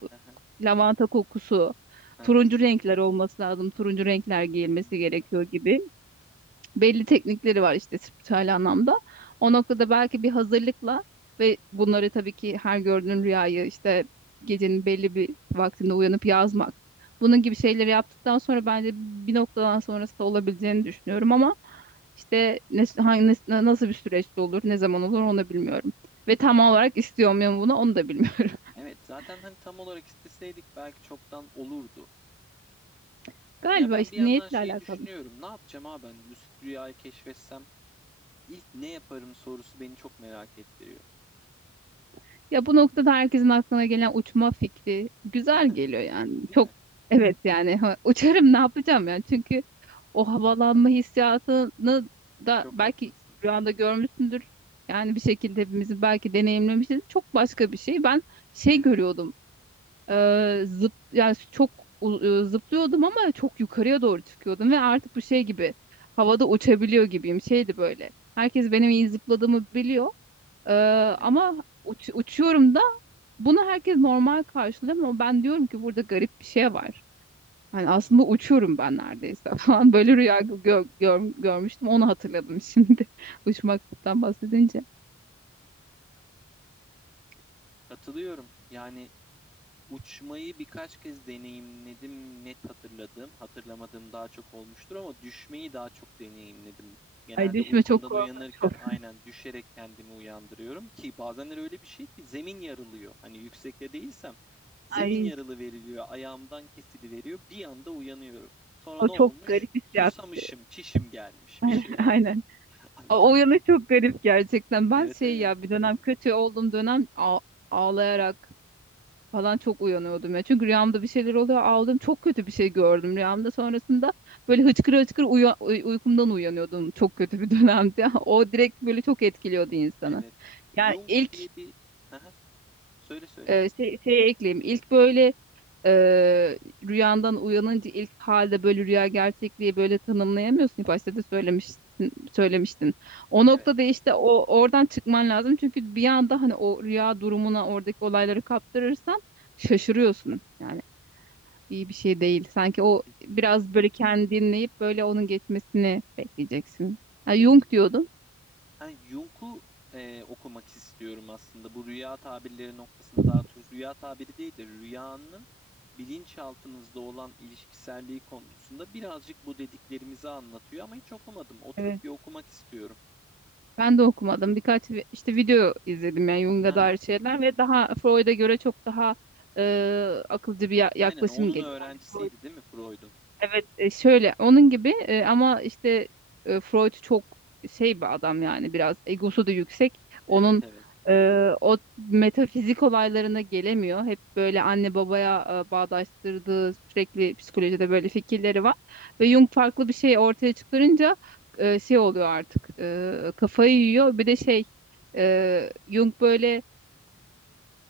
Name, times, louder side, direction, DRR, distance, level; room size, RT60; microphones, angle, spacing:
voice 1, 0.6-5.9 6.8-7.9 8.2-11.0 11.4-14.1 14.4-16.7 17.2-21.9 22.3-25.8 26.3-28.6 33.6-35.0 42.5-46.7 47.1-49.6 49.9-52.1 52.4-52.9 53.4-54.4 54.9-57.0 57.3-58.2 58.5-59.3 60.1-61.7 62.0-65.7 66.2-68.1 68.4-70.1 70.7-73.0 73.4-76.9 77.7-83.8 84.1-84.8 97.4-98.3 98.6-98.7 104.9-105.3 109.0-109.6 109.9-110.1 111.6-112.4 113.1-117.4 117.7-118.3 119.3-131.3 133.5-135.3 135.8-139.3 139.6-149.2 149.6-150.8 151.7-157.0 157.3-158.1 163.2-163.3 171.8-172.0 173.8-178.6 178.9-179.1 179.6-181.6 182.1-182.3 183.4-186.1 186.5-187.2 187.7-190.6 191.1-204.6 205.1-206.6, right 4 dB, 40° right, 0.4 m, -22 dB
voice 2, 2.2-2.5 4.5-5.3 28.8-32.1 33.7-37.7 38.5-40.5 40.8-41.0 45.7-45.8 46.4-46.7 52.6-53.1 58.8-59.0 71.1-71.4 79.6-79.8 88.0-89.1 89.9-97.0 97.3-104.4 104.9-108.5 108.8-109.6 109.9-112.2 112.7-113.1 114.9-115.5 115.7-116.0 130.0-130.3 130.8-131.7 132.1-132.3 133.0-133.5 143.5-143.7 153.3-153.4 157.4-157.5 158.8-159.6 159.9-163.4 163.7-165.5 165.9-172.9 176.6-177.0 181.0-183.1 190.3-190.8, equal, 5° right, 4.5 m, -43 dB
open air
head